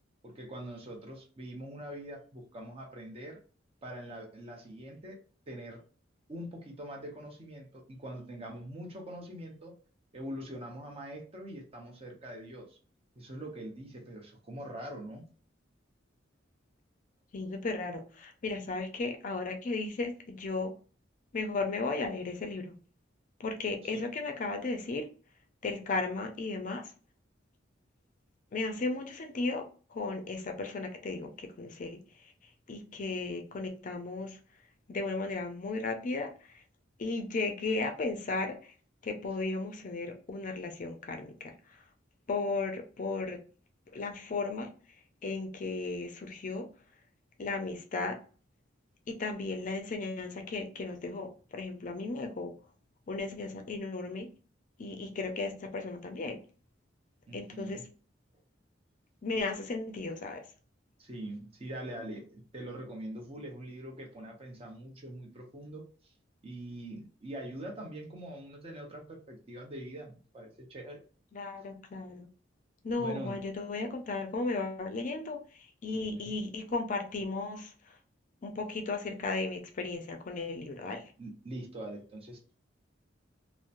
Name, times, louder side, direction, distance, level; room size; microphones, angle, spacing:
voice 1, 0.2-3.4 3.8-5.9 6.3-9.8 10.1-12.8 13.2-15.3 23.8-24.0 57.3-57.9 61.0-66.1 66.4-71.0 71.6-71.7 73.0-73.4 75.9-76.4 81.2-82.6, right 1 dB, 30° right, 0.7 m, -43 dB
voice 2, 17.3-20.7 21.3-22.7 23.4-25.0 25.6-26.8 28.5-29.6 29.9-32.0 32.7-34.4 34.9-36.3 37.0-38.5 39.0-41.3 42.3-43.4 43.9-44.7 45.2-46.7 47.4-48.2 49.1-51.3 51.5-52.5 53.1-54.3 54.8-56.4 57.3-57.8 59.2-60.4 71.3-72.3 72.8-75.4 75.8-77.7 78.4-81.0, left 3 dB, 45° left, 0.4 m, -35 dB
2.9 x 2.0 x 2.5 m
head